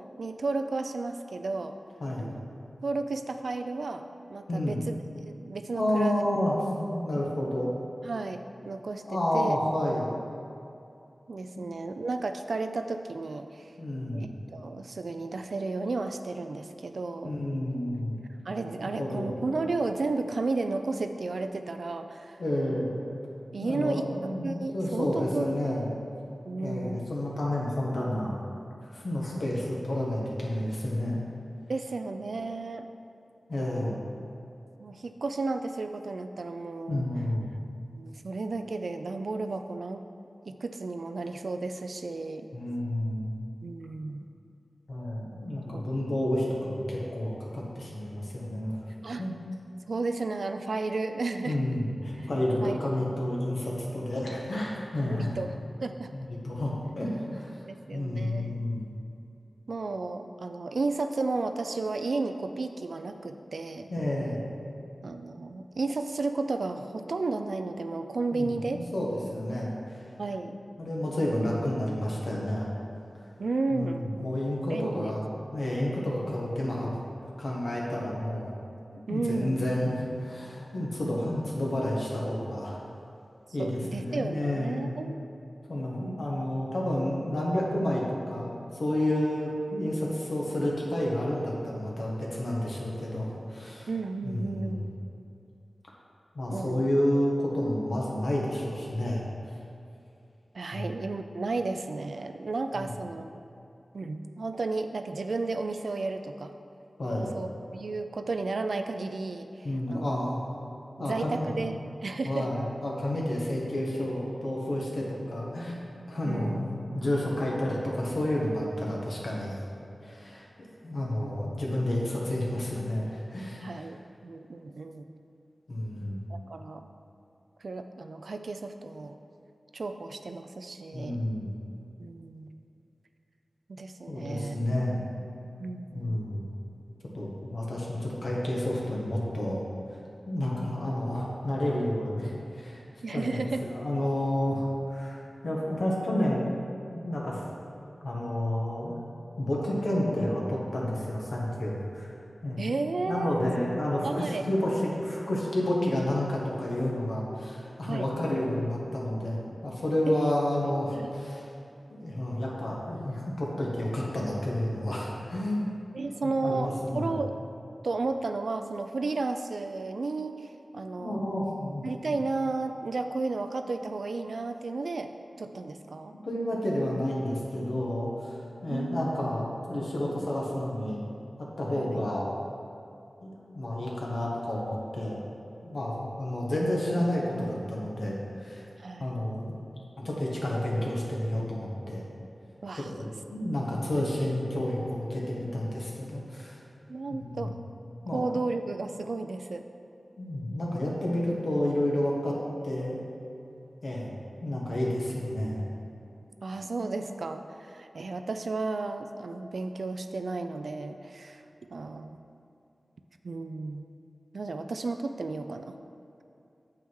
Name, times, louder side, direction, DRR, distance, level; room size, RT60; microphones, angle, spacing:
voice 1, 0.2-1.7 2.2-2.5 2.8-5.0 5.2-6.2 8.0-8.4 8.7-9.0 9.3-9.6 11.3-13.7 14.1-17.3 18.5-22.4 22.7-22.9 23.5-25.5 26.4-27.1 31.7-32.9 33.9-34.0 34.8-37.0 38.0-40.0 40.5-42.5 43.6-44.3 45.7-45.8 49.0-49.2 49.9-51.6 52.2-52.3 52.6-52.8 55.1-55.5 55.8-56.1 57.7-58.6 59.7-63.9 65.0-68.8 70.2-70.6 71.1-71.3 73.4-74.2 74.7-75.1 79.1-79.6 83.6-85.2 86.0-86.2 93.9-95.0 96.5-96.9 100.5-103.3 103.9-106.5 107.3-107.5 107.7-109.5 109.9-110.1 111.0-112.5 116.3-116.6 123.6-125.1 126.3-126.9 127.6-129.2 129.7-131.2 132.0-132.5 133.7-134.6 135.6-136.4 143.0-143.6 152.6-153.5 154.0-154.5 157.9-158.1 160.1-160.3 160.9-161.1 165.9-167.3 167.8-171.2 171.8-175.1 175.4-176.2 178.7-179.2 181.8-182.0 188.8-189.2 192.6-192.9 193.7-193.8 196.9-197.5 198.1-199.6 206.4-211.4 211.7-212.2 213.2-213.9 214.3-215.8, right 3 dB, 80° right, 7 dB, 0.4 m, -33 dB
voice 2, 4.5-4.8 5.7-7.7 9.1-10.1 11.5-11.7 13.8-14.3 17.2-18.2 19.0-19.3 22.4-23.0 23.6-25.9 26.6-28.4 28.9-31.2 33.5-33.9 36.9-37.5 42.5-43.3 44.9-48.7 49.2-49.4 51.4-55.4 56.1-57.6 57.9-58.8 63.9-64.4 68.3-70.0 70.8-72.7 73.7-77.0 77.4-78.5 78.9-82.8 83.5-84.9 85.7-88.5 88.8-93.9 94.2-94.8 96.3-99.2 100.7-100.9 102.7-102.9 107.0-107.3 109.6-110.4 111.0-111.6 112.2-119.6 120.0-120.4 120.8-123.9 125.7-126.2 130.9-131.5 134.1-135.0 135.9-136.5 137.1-139.6 140.3-142.3 142.6-142.8 143.1-146.5 146.9-147.4 148.0-149.0 149.4-152.1 152.4-152.6 153.1-159.4 159.6-161.4 162.0-165.6 166.2-167.1 171.0-172.2 176.2-178.3 178.6-181.0 181.4-182.3 183.2-185.2 185.6-188.7 189.0-189.5 190.0-192.0 192.9-196.6 197.1-197.5 198.0-198.3 200.2-202.3 202.6-203.0 203.8-205.6, left 1 dB, 75° left, -4 dB, 1.5 m, -30 dB
7.6 x 5.7 x 4.8 m, 2.6 s
wide cardioid pair, 75°, 0 cm